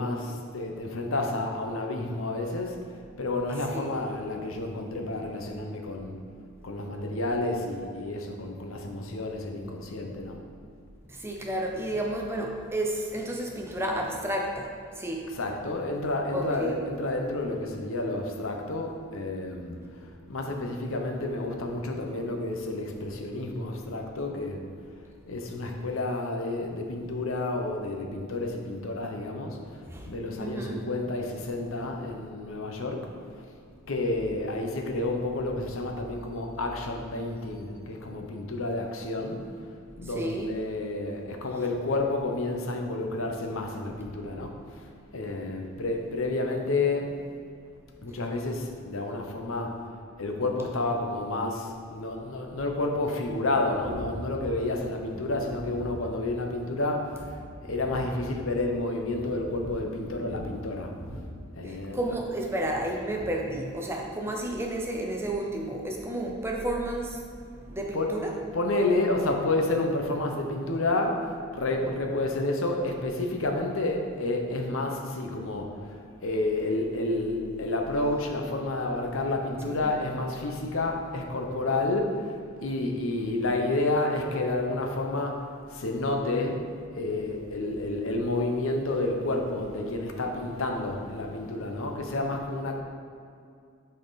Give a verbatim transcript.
más te, te enfrentás a, a un abismo a veces, pero bueno, es la forma en la que yo encontré para relacionarme con, con los materiales y, y eso, con, con las emociones, el inconsciente, ¿no? Sí, claro, y digamos, bueno, es entonces pintura abstracta, sí. Exacto, entra, entra, okay. entra dentro de lo que sería lo abstracto. Eh, más específicamente me gusta mucho también lo que es el expresionismo abstracto, que es una escuela de, de pintura o de, de pintores y pintoras, digamos, de los años cincuenta y sesenta en Nueva York, que ahí se creó un poco lo que se llama también como action painting, que es como pintura de acción, donde sí. es como que el cuerpo comienza a involucrarse más en la pintura, ¿no? Eh, pre previamente, muchas veces, de alguna forma, el cuerpo estaba como más, no, no, no el cuerpo figurado, ¿no? No, no lo que veías en la pintura, sino que uno cuando ve una pintura era más difícil ver el movimiento del cuerpo del pintor o la pintora. Eh, ¿Cómo? Espera, ahí me perdí. O sea, ¿cómo así en ese, en ese último? ¿Es como un performance de pintura? Ponele, o sea, puede ser un performance de pintura, re, porque puede ser eso. Específicamente eh, es más así como eh, el, el, el approach, la forma de abarcar la pintura es más física, es corporal y, y la idea es que de alguna forma se note eh, el, el, el movimiento del cuerpo de quien está pintando en la pintura, ¿no? Que sea más como una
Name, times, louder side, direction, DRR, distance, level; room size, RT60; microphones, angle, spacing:
voice 1, 0.0-6.2 6.6-10.4 15.2-24.6 25.3-29.6 30.1-33.1 33.9-39.5 40.0-44.6 45.1-47.2 48.0-49.8 50.2-57.2 57.6-60.9 61.6-62.2 67.9-68.2 68.5-76.0 76.2-86.7 87.0-92.8, left 2 dB, 65° left, 3 dB, 0.8 m, -30 dB
voice 2, 11.1-15.3 16.3-16.8 29.9-30.1 30.4-30.9 40.0-40.5 48.1-48.2 61.6-67.3 67.7-68.3 79.7-80.0, right 1 dB, 10° right, 0 dB, 0.6 m, -32 dB
Gunshot gunfire, 52.7-62.2 62.6-64.0, equal, 35° right, 1.3 m, -43 dB
9.6 x 4.2 x 4.1 m, 2.4 s
head